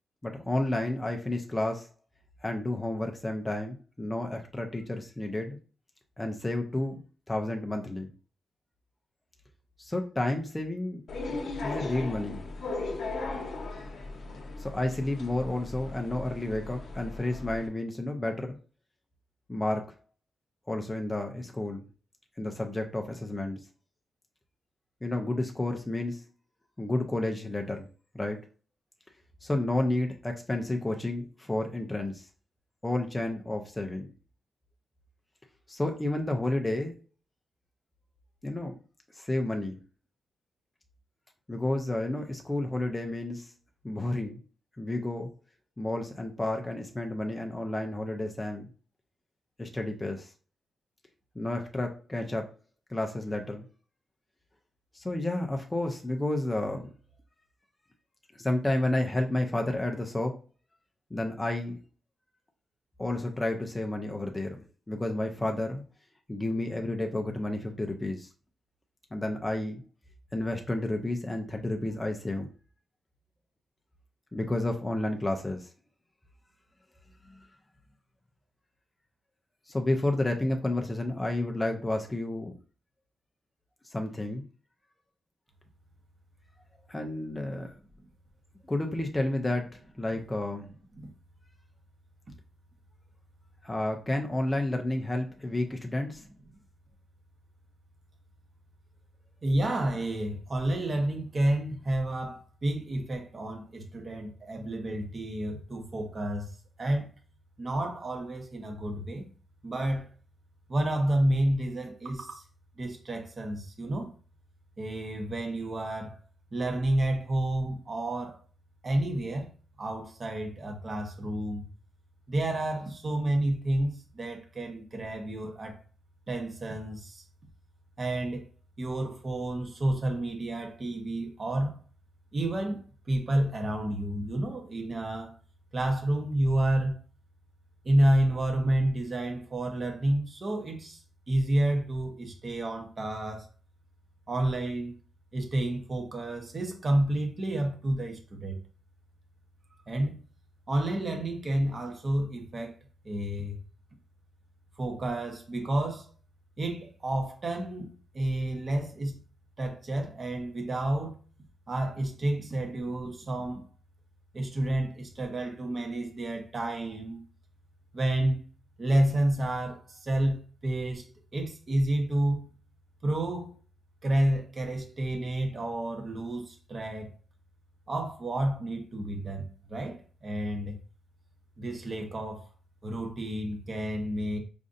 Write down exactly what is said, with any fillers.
But online I finish class and do homework same time, no extra teachers needed, and save two thousand monthly. So time saving is a real money. So I sleep more also and no early wake up, and fresh mind means you know better mark also in the school in the subject of assessments. You know good scores means good college later, right? So no need expensive coaching for entrance, all chain of saving. So even the holiday, you know save money, because uh, you know school holiday means boring. We go malls and park and spend money, and online holiday same study pace, no extra catch up classes later. So yeah, of course, because uh, sometime when I help my father at the shop, then I also try to save money over there, because my father give me everyday pocket money fifty rupees, and then I invest twenty rupees and thirty rupees I save because of online classes. So before the wrapping up conversation, I would like to ask you something. And uh, could you please tell me that, like, uh, uh, can online learning help weak students? Yeah, a online learning can have a big effect on student ability to focus and not always in a good way, but one of the main reason is distractions, you know. Eh, when you are learning at home or anywhere outside a classroom, there are so many things that can grab your attentions, and your phone, social media, T V, or even people around you. You know, in a classroom, you are in an environment designed for learning, so it's easier to stay on task. Online, staying focused is completely up to the student, and online learning can also affect a focus because it often a less structure and without a strict schedule. Some students struggle to manage their time when lessons are self-paced. It's easy to procrastinate or lose track of what need to be done, right? And this lack of routine can make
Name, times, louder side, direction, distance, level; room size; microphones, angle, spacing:
voice 1, 0.2-1.9 2.4-5.6 6.2-7.0 7.3-8.1 9.8-11.0 11.6-12.5 14.6-18.6 19.5-19.9 20.7-21.8 22.4-23.6 25.0-26.2 26.8-27.9 28.1-28.4 29.4-32.3 32.8-34.1 35.7-37.0 38.4-38.8 39.1-39.8 41.5-43.5 43.8-44.4 44.8-45.3 45.8-48.7 49.6-50.3 51.4-52.5 52.9-53.6 54.9-56.9 58.4-60.4 61.1-61.8 63.0-65.8 66.3-68.3 69.1-69.8 70.3-72.5 74.3-75.7 77.3-77.4 79.7-82.5 83.8-84.4 86.9-87.7 88.6-90.7 93.6-96.2, left 1 dB, 10° left, 0.4 m, -31 dB
sound 1, 11.1-17.7, left 3 dB, 60° left, 0.9 m, -37 dB
voice 2, 99.4-107.1 107.6-109.2 109.6-110.1 110.7-112.4 112.8-114.1 114.8-116.2 116.5-118.4 118.8-119.5 119.8-121.7 122.3-125.8 126.3-127.2 128.0-128.5 128.8-131.8 132.3-135.3 135.7-137.0 137.8-141.0 141.3-143.5 144.3-144.9 145.3-148.6 149.9-150.2 150.7-152.8 153.0-153.6 154.8-156.1 156.6-159.2 159.6-161.2 161.7-163.7 164.3-167.2 167.9-168.4 168.8-172.5 173.0-173.6 174.0-177.1 177.9-180.8 181.6-182.5 182.8-184.4, right 1 dB, 30° right, 0.8 m, -30 dB
5.0 x 2.5 x 2.5 m
wide cardioid pair, 160°, 0 cm